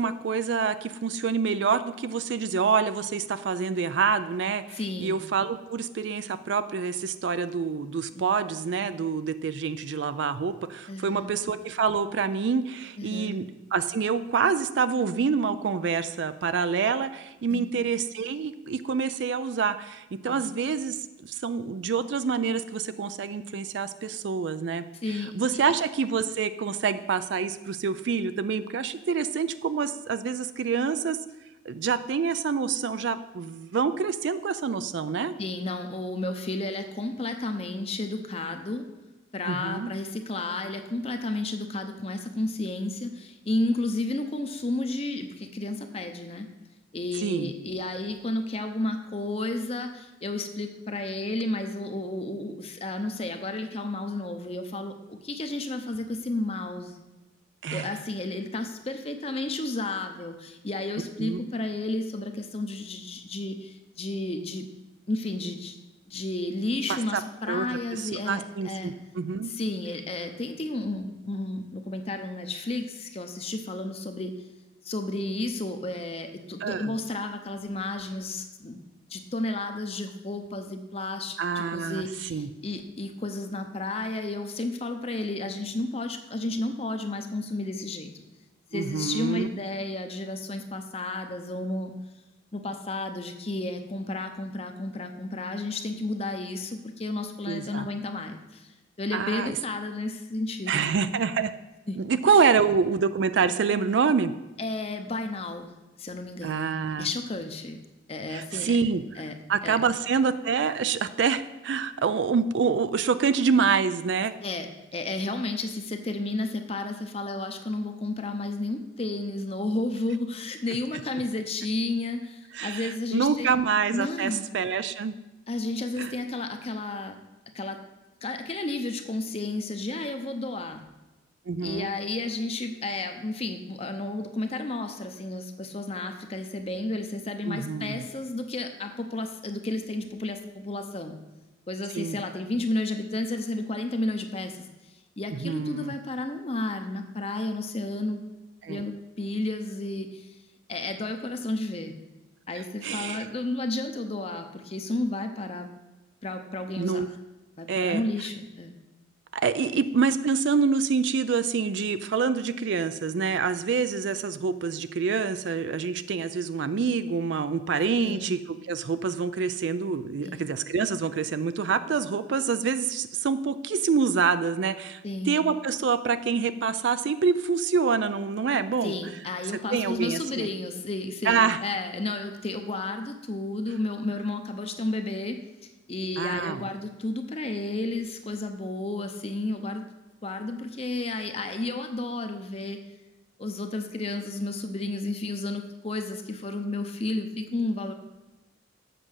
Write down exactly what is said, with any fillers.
uma coisa que funcione melhor do que você dizer: "Olha, você está fazendo errado", né. E eu Sim. falo por experiência própria, essa história do dos pods, né, do detergente de lavar roupa, foi uma Uhum. pessoa que falou pra mim Uhum. e, assim, eu quase estava ouvindo uma conversa paralela e me Uhum. interessei e e comecei a usar. Então, às vezes, são de outras maneiras que você consegue influenciar as pessoas, né. Sim, Você sim. acha que você consegue passar isso para o seu filho também? Porque eu acho interessante como as às vezes as crianças já têm essa noção, já vão crescendo com essa noção, né? Sim, não, o meu filho ele é completamente educado para para Uhum. reciclar, ele é completamente educado com essa consciência e inclusive no consumo de porque criança pede, né. E e Sim. aí quando quer alguma coisa, eu explico para ele, mas o o o o ah, não sei, agora ele quer um mouse novo e eu falo: "O que que a gente vai fazer com esse mouse?" E assim, ele ele tá perfeitamente usável. E aí eu explico Uhum. para ele sobre a questão de de de de de enfim, de de de lixo nas Passar para outra praias e pessoa ah, é sim, sim. é, Uhum. sim, eh, tem tem um um documentário no Netflix que eu assisti falando sobre sobre isso, eh, to to Hã. mostrava aquelas imagens de toneladas de roupas e plásticos Ah, e sim. e e coisas na praia e eu sempre falo para ele: "A gente não pode a gente não pode mais consumir desse jeito. Se existia uma Uhum. ideia de gerações passadas ou no no passado de que é comprar, comprar, comprar, comprar, a gente tem que mudar isso, porque o nosso planeta não Exato. aguenta mais". Então ele é bem Ah, isso educado nesse sentido. E Sim. qual era o o documentário, você lembra o nome? É Buy Now, se eu não me engano. É Ah. chocante. É é assim, Sim, é é acaba é sendo até cho até um um chocante demais, né. É, é é realmente, assim, você termina, você para, você fala: "Eu acho que eu não vou comprar mais nenhum tênis novo, nenhuma camisetinha". Às vezes a gente Nunca tem mais a não, fast fashion. a gente às vezes tem aquela aquela aquela aquele alívio de consciência de: "Ah, eu vou doar". E Uhum. aí a gente, eh, enfim, no documentário mostra, assim, as pessoas na África recebendo, eles recebem mais Uhum. peças do que a popula do que eles têm de popula população. Coisa assim, sei lá, Sim. tem vinte milhões de habitantes, eles recebem quarenta milhões de peças. E aquilo tudo vai Uhum. parar no mar, na praia, no oceano, É. criando pilhas e é é dói o coração de ver. Aí você fala: "Não não adianta eu doar, porque isso não vai parar pra pra alguém usar, Não vai parar no é. lixo". É. É, e e mas pensando no sentido, assim, de falando de crianças, né, às vezes essas roupas de criança, a gente tem às vezes um amigo, uma um parente, Sim. que as roupas vão crescendo, quer dizer, Uhum. as crianças vão crescendo muito rápido, as roupas às vezes são pouquíssimo usadas, né. Ter Sim. uma pessoa para quem repassar sempre funciona, não não é bom? Sim, aí eu Você tem passo para os meus alguém assim? sobrinhos, sim, sim. Ah. É, não, eu te eu guardo tudo, meu meu irmão acabou de ter um bebê, e aí eu Ah. guardo tudo para eles, coisa boa, assim, eu guardo guardo porque aí aí eu adoro ver as outras crianças, os meus sobrinhos, enfim, usando coisas que foram do meu filho, fica um valor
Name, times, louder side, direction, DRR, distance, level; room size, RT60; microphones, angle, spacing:
voice 1, 0.0-13.4 13.7-21.0 21.2-31.2 31.7-35.3 39.4-39.9 47.2-47.5 57.6-57.9 61.2-61.4 66.9-67.2 67.5-67.7 68.0-69.5 76.6-76.9 81.4-82.5 88.7-89.5 97.5-97.9 99.1-99.6 100.7-101.5 102.0-104.3 106.4-107.1 108.3-109.2 109.5-114.3 122.5-125.1 126.0-126.1 131.5-131.9 137.5-138.0 141.9-142.2 145.3-145.9 148.6-148.9 152.8-153.3 156.8-157.1 157.7-158.0 159.3-175.0 175.3-178.9 179.7-180.5 181.2-181.6 186.2-186.6, right 5 dB, 70° right, 13 dB, 0.4 m, -26 dB
voice 2, 4.7-5.2 8.1-8.2 10.9-11.3 13.0-13.3 17.5-17.7 20.2-20.5 25.0-25.3 35.4-38.8 39.3-46.5 46.9-57.1 57.7-64.7 65.1-65.8 66.1-68.9 69.4-74.3 74.8-78.8 79.1-88.1 88.7-91.9 92.5-98.7 99.0-100.9 101.9-102.0 102.2-102.4 104.6-105.7 106.0-106.7 107.0-107.8 108.1-108.8 109.2-109.3 109.6-109.8 114.4-114.7 114.9-123.5 123.9-124.5 125.5-127.2 127.5-127.8 128.2-130.8 131.6-141.2 141.7-144.7 145.2-148.2 148.7-150.3 150.7-151.9 152.5-155.7 156.2-157.0 157.5-158.7 168.0-168.3 170.2-170.4 175.0-175.3 178.8-185.4 185.9-189.8 190.2-192.8 193.4-197.9, left 2 dB, 30° left, 7 dB, 0.7 m, -32 dB
7.6 x 6.1 x 6.4 m, 1.1 s
head